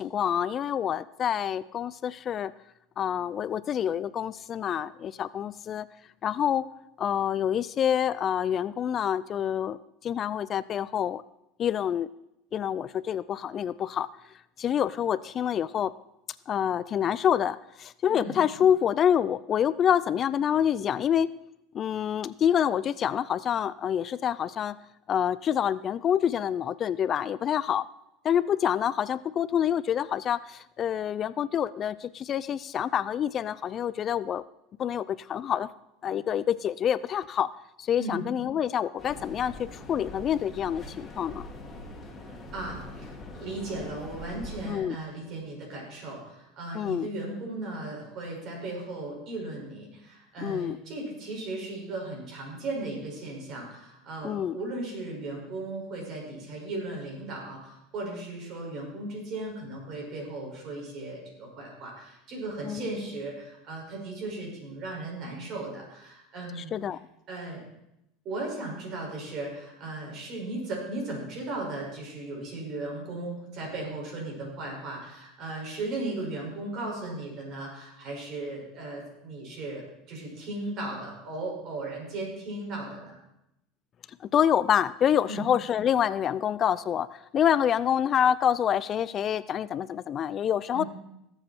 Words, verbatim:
情况啊，因为我在公司是，呃，我我自己有一个公司嘛，一个小公司，然后呃，有一些呃员工呢，就经常会在背后议论议论我说这个不好，那个不好。其实有时候我听了以后，呃，挺难受的，就是也不太舒服，但是我我又不知道怎么样跟他们去讲，因为嗯，第一个呢，我就讲了，好像呃也是在好像呃制造员工之间的矛盾，对吧？也不太好。但是不讲呢，好像不沟通呢，又觉得好像，呃，员工对我的这这些一些想法和意见呢，好像又觉得我不能有个很好的呃一个一个解决，也不太好，所以想跟您问一下，我该怎么样去处理和面对这样的情况呢？啊，理解了，我完全嗯呃理解你的感受。啊、你的嗯员工呢会在背后议论你，呃，嗯这个其实是一个很常见的一个现象。呃，嗯无论是员工会在底下议论领导，或者是说员工之间可能会背后说一些这个坏话，这个很嗯，现实。呃，它的确是挺让人难受的。嗯，是的，呃，我想知道的是，呃，是你怎你怎么知道的？就是有一些员工在背后说你的坏话，呃，是另一个员工告诉你的呢，还是呃你是就是听到的，偶偶然间听到的呢？都有吧。比如有时候嗯是另外一个员工告诉我，另外一个员工他告诉我谁谁谁讲你怎么怎么怎么样，也有时候。嗯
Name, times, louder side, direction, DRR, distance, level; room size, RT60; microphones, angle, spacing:
voice 1, 0.0-2.5 3.0-5.9 6.2-6.7 7.0-11.2 11.6-12.1 12.5-14.1 14.6-15.9 16.5-21.3 21.7-24.8 25.1-27.8 28.2-34.4 34.8-35.7 36.0-37.5 37.8-41.5 44.7-45.0 46.7-47.1 50.4-50.8 54.2-54.6 62.6-62.8 66.6-67.0 84.2-90.8, left 9 dB, 35° left, 17 dB, 0.3 m, -27 dB
sound 1, 39.0-44.7, left 1 dB, 20° left, 2.3 m, -43 dB
voice 2, 42.2-66.7 67.3-67.6 68.2-83.2 85.3-85.4 90.7-90.9, right 2 dB, 50° right, -1 dB, 5.8 m, -36 dB
18.0 x 7.7 x 4.4 m, 0.85 s
supercardioid pair, 120°, 0 cm